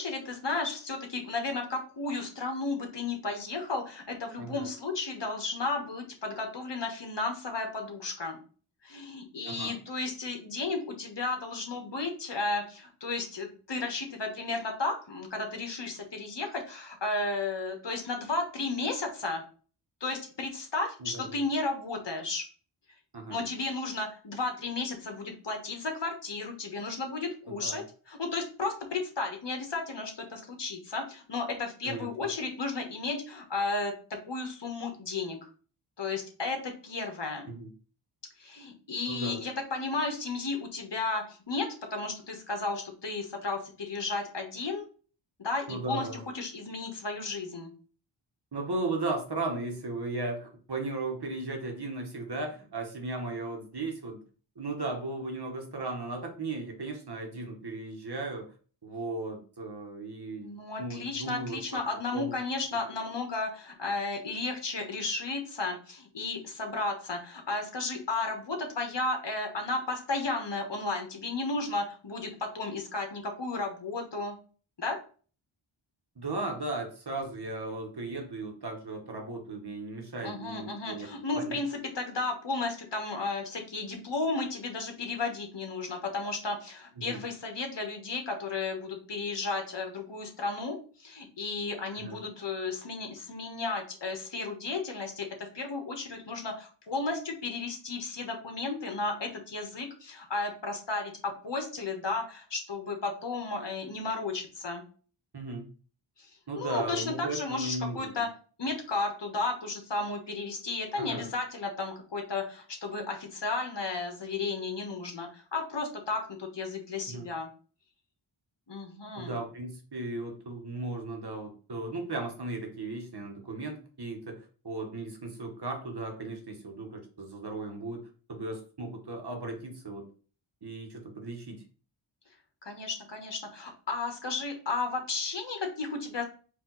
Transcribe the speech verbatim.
очередь, ты знаешь, всё-таки, наверно, в какую страну бы ты ни поехал, это в любом Мгм. случае должна быть подготовлена финансовая подушка. И, Ага. то есть, э, денег у тебя должно быть, э, то есть, э, ты рассчитывай примерно так, м, когда ты решишься переехать, э, то есть на два три месяца. То есть представь, что ты Да-да. не работаешь, но Ага. тебе нужно два три месяца будет платить за квартиру, тебе нужно будет Да. кушать. Ну, то есть просто представить, не обязательно, что это случится, но это в первую Понятно. очередь нужно иметь, э, такую сумму денег. То есть это первое. Мгм. Ну И да. я так понимаю, семьи у тебя нет, потому что ты сказал, что ты собрался переезжать один, да, и Ну полностью да-да. хочешь изменить свою жизнь. Ну, было бы, да, странно, если бы я планировал переезжать один навсегда, а семья моя вот здесь вот. Ну да, было бы немного странно. А так не, я, конечно, один переезжаю, вот, э, и, Ну, ну, отлично думаю, вот отлично. как-то Одному, полностью. конечно, намного, э, легче решиться и собраться. А скажи, а работа твоя, э, она постоянная онлайн? Тебе не нужно будет потом искать никакую работу, да? Да, да, это сразу я вот приеду и вот так же вот работаю, мне не мешает Мгм, мгм. ничего в этом Ну, в плане. принципе, тогда полностью там, э, всякие дипломы тебе даже переводить не нужно, потому что Мгм. первый совет для людей, которые будут переезжать, э, в другую страну, и они Ага. будут, э, сменя сменять, э, сферу деятельности, это в первую очередь нужно полностью перевести все документы на этот язык, а, проставить апостили, да, чтобы потом, э, не морочиться. Мгм. Ну Ну, да, точно ну, так же это можешь мне не какую-то нужно. медкарту, да, ту же самую перевести. Это не Ага. обязательно там какое-то, чтобы официальное заверение, не нужно, а просто так, на тот язык для Мгм. себя. Да, Мгм. в принципе, вот можно, да, вот, э, ну, прям основные такие вещи, наверно, документы какие-то, вот, медицинскую карту, да, конечно, если вдруг что-то со здоровьем будет, чтобы я смог вот обратиться вот и чё-то подлечить. Конечно конечно. А скажи, а вообще никаких у тебя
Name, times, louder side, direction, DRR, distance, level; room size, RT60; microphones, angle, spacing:
voice 1, 0.0-8.4 8.8-19.4 20.0-22.4 23.3-33.9 34.3-35.5 36.0-37.5 38.4-44.9 45.4-46.1 46.3-47.7 60.4-74.4 74.8-75.0 80.2-95.3 95.5-104.8 106.5-108.3 108.6-117.5 118.7-119.4 132.6-136.2, left 3 dB, 60° left, 3 dB, 1.3 m, -33 dB
voice 2, 21.0-21.4 23.1-23.5 27.4-27.8 31.8-32.4 37.5-37.7 39.1-39.5 45.7-46.2 48.5-54.2 54.6-58.5 58.8-61.8 62.1-62.3 76.2-81.6 87.0-87.2 91.9-92.2 105.3-105.7 106.5-108.2 110.9-111.3 117.1-117.3 119.1-128.0 128.3-130.1 130.6-131.6, right 2 dB, 50° right, 2 dB, 1.2 m, -36 dB
4.7 x 2.7 x 4.0 m, 0.39 s
wide cardioid pair, 70°, 49 cm